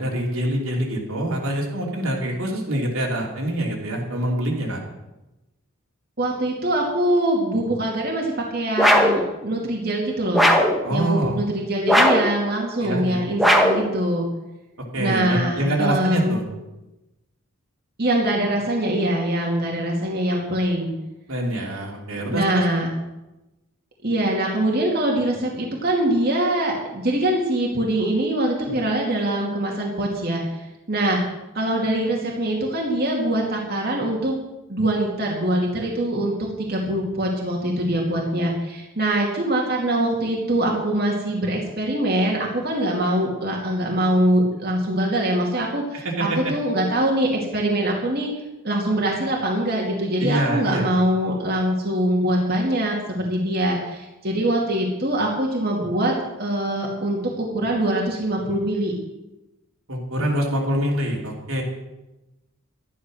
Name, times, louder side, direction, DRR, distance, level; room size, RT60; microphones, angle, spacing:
voice 1, 0.0-4.8 10.8-11.4 12.8-13.2 14.9-16.4 21.3-22.6 46.0-46.4 50.2-50.9 59.9-61.6, right 1 dB, 75° right, -1 dB, 3.1 m, -25 dB
voice 2, 6.2-10.4 10.9-14.3 15.0-16.3 18.0-20.9 22.3-22.9 24.0-30.4 30.9-34.3 34.7-36.3 36.6-48.3 48.6-58.9, right 1 dB, 45° right, -2 dB, 2.5 m, -23 dB
sound 1, 8.8-9.2 10.3-10.8 11.9-12.3 13.4-13.9, equal, ahead, 1.3 m, -17 dB
13.0 x 11.5 x 6.3 m, 0.99 s
head